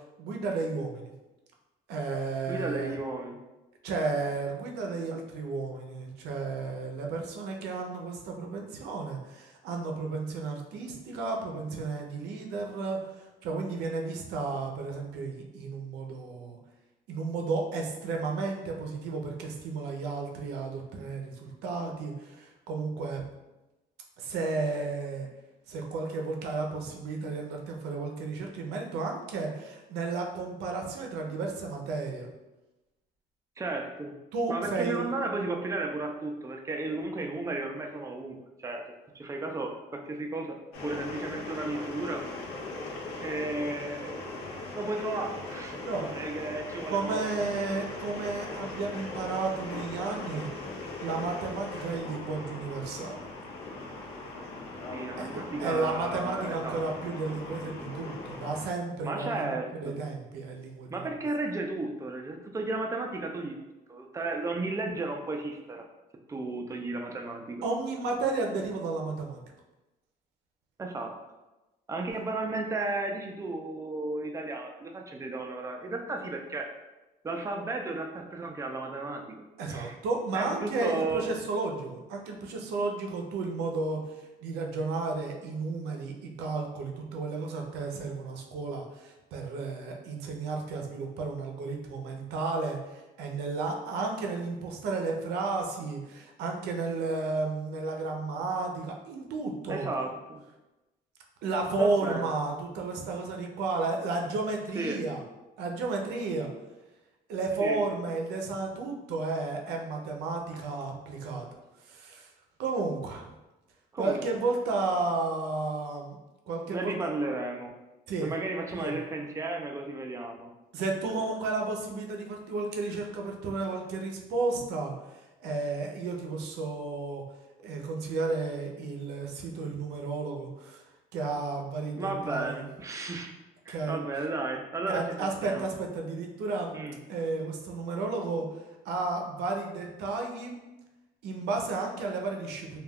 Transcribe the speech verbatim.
Guida degli uomini. Eh, guida degli uomini. C'è guida degli altri uomini, cioè le persone che hanno questa propensione hanno propensione artistica, propensione di leader, cioè quindi viene vista per esempio in un modo, in un modo estremamente positivo perché stimola gli altri ad ottenere risultati. Comunque se, se qualche volta hai la possibilità di andarti a fare qualche ricerca in merito anche nella comparazione tra diverse materie. Certo, tu ma perché sei... secondo me poi si può applicare pure a tutto, perché comunque i numeri ormai sono ovunque, cioè se ci fai caso qualsiasi cosa, pure semplicemente una misura, e... lo puoi trovare. No. Come, come abbiamo imparato negli anni, la matematica è il linguaggio universale. No, è la matematica ancora più del linguaggio di tutto, da sempre, ma certo. Dei tempi è il linguaggio. Ma perché regge tutto? Se tu togli la matematica, togli tutto. Ogni legge non può esistere se tu togli la matematica. Ogni materia deriva dalla matematica. Esatto. Anche che banalmente dici tu italiano, cosa c'è di donne? In realtà sì, perché l'alfabeto in realtà è preso anche dalla matematica. Esatto, ma è anche tutto... il processo logico. Anche il processo logico, tu il modo di ragionare, i numeri, i calcoli, tutte quelle cose a te servono a scuola per eh, insegnarti a sviluppare un algoritmo mentale e nella, anche nell'impostare le frasi, anche nel, nella grammatica, in tutto. Esatto. La forma, tutta questa cosa di qua, la, la geometria, sì. la geometria, le forme, sì. il design, tutto è, è matematica applicata. Comunque, qualche volta... Qualche ne riparleremo. Sì. Magari facciamo le lettere insieme così vediamo. Se tu comunque hai la possibilità di farti qualche ricerca per trovare qualche risposta, eh, io ti posso eh, consigliare il sito Il Numerologo che ha vari... Va bene. Che, Va bene, dai. Allora, che, aspetta, aspetta, addirittura mm. eh, questo numerologo ha vari dettagli in base anche alle varie discipline.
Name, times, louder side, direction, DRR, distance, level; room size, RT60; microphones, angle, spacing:
voice 1, 0.2-1.1 1.9-3.0 3.8-16.6 17.1-23.2 24.2-25.3 25.7-32.3 34.3-35.1 45.8-46.1 46.9-50.5 51.0-53.1 55.2-61.1 67.6-69.4 79.6-100.1 101.4-105.2 105.6-106.5 107.3-111.5 111.8-112.3 112.6-113.3 114.0-116.2 116.5-116.9 118.1-118.3 118.7-119.0 120.7-127.2 127.6-130.8 131.1-132.6 133.7-134.0 134.9-136.7 137.1-138.5 138.8-140.6 141.2-142.8, right 3 dB, 90° right, 1 dB, 0.5 m, -33 dB
voice 2, 2.5-3.4 33.6-34.1 34.5-38.4 38.6-38.8 39.1-40.6 40.8-42.2 43.2-45.8 46.0-47.3 54.9-56.8 59.0-60.0 60.9-63.6 63.9-65.9 66.3-67.6 70.8-71.1 71.9-76.7 77.2-79.4 79.7-79.9 80.3-81.2 99.7-100.4 101.8-102.3 104.7-105.0 107.6-107.8 113.9-114.3 116.7-117.7 118.2-120.5 132.0-133.3 133.7-135.7 136.7-137.0, right 2 dB, 20° right, 3 dB, 0.4 m, -34 dB
sound 1, 40.7-58.7, left 2 dB, 80° left, 0.5 m, -40 dB
2.3 x 2.2 x 3.4 m, 1.0 s
cardioid pair, 110°, 17 cm